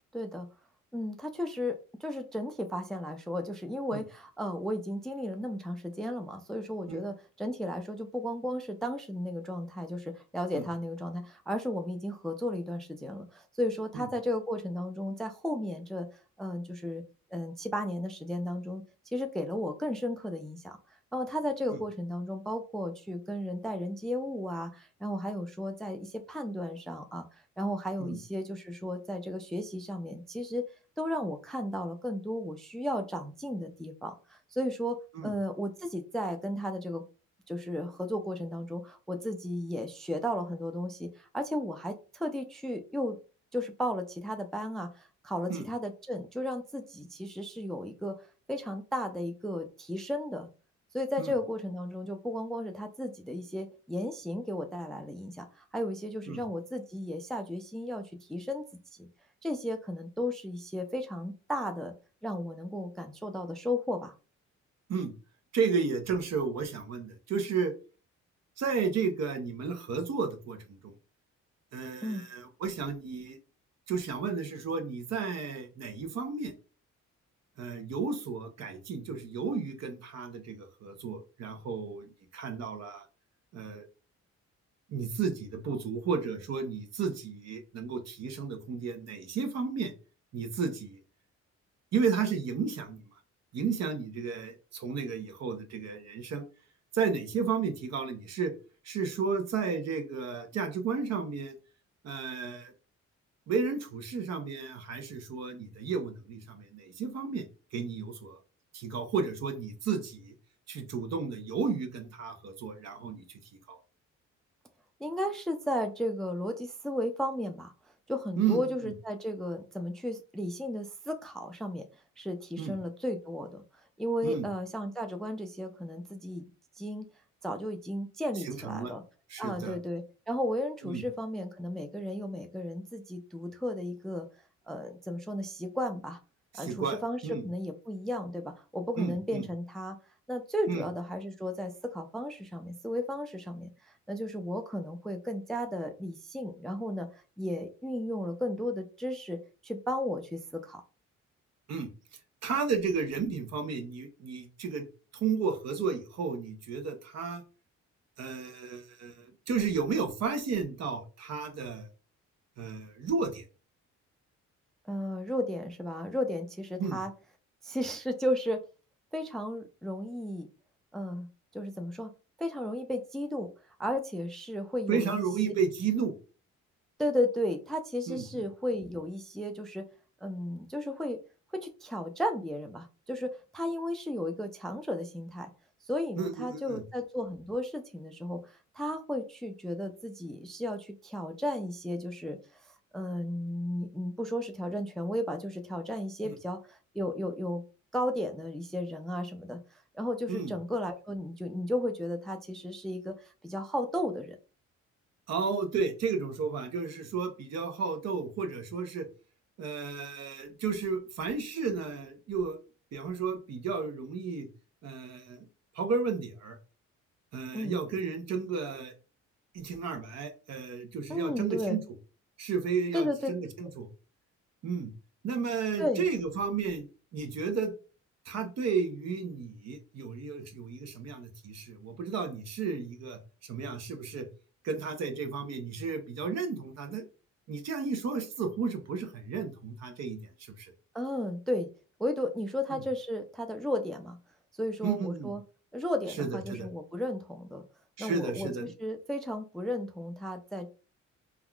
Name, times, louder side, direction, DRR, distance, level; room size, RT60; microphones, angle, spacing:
voice 1, 0.1-0.5 0.9-16.1 16.4-17.0 17.3-18.8 19.1-20.8 21.1-30.7 31.0-37.0 37.5-43.2 43.5-48.2 48.5-50.5 50.9-58.7 59.0-59.1 59.4-61.9 62.2-64.1 72.0-72.2 115.0-117.7 118.1-121.8 122.2-123.6 124.0-126.4 126.8-127.1 127.4-129.0 129.4-134.3 134.7-136.2 136.5-140.0 140.3-147.1 147.4-150.8 164.8-167.1 167.6-168.6 169.1-170.5 170.9-171.3 171.5-172.1 172.4-173.5 173.8-175.5 177.0-179.9 180.2-181.2 181.5-185.5 185.9-197.6 197.9-204.4 217.5-217.8 221.1-221.8 222.9-223.3 225.8-226.0 240.9-241.7 242.0-244.2 244.6-245.4 245.7-247.6 248.0-250.7, left 1 dB, ahead, 6 dB, 0.3 m, -34 dB
voice 2, 65.5-67.7 68.6-70.6 70.8-70.9 71.7-73.4 73.9-76.5 77.6-82.1 82.3-83.1 83.5-83.8 84.9-89.9 90.3-91.0 91.9-93.0 93.5-96.4 96.9-98.5 98.8-101.5 102.0-102.7 103.5-107.4 107.7-108.4 108.7-110.3 110.7-113.4 113.7-113.8 118.4-118.9 122.6-122.7 124.2-124.5 128.4-128.9 129.3-129.8 130.8-131.0 136.5-137.4 139.0-139.5 140.7-140.8 151.7-151.9 152.4-154.8 155.1-157.4 158.2-161.9 162.6-163.4 166.8-167.0 174.9-176.1 178.1-178.5 186.2-186.8 196.2-196.3 200.3-200.5 205.3-209.1 209.6-212.6 212.9-214.5 214.8-215.5 215.7-216.6 217.3-218.9 219.5-221.8 222.4-223.9 224.6-224.9 225.2-226.9 227.1-227.7 228.3-234.3 234.6-237.0 237.5-240.7 242.7-242.8 244.8-245.3 246.2-246.7 248.0-248.7, right 5 dB, 60° right, 7 dB, 0.7 m, -33 dB
3.5 x 2.4 x 2.2 m, 0.34 s
cardioid pair, 90°, 30 cm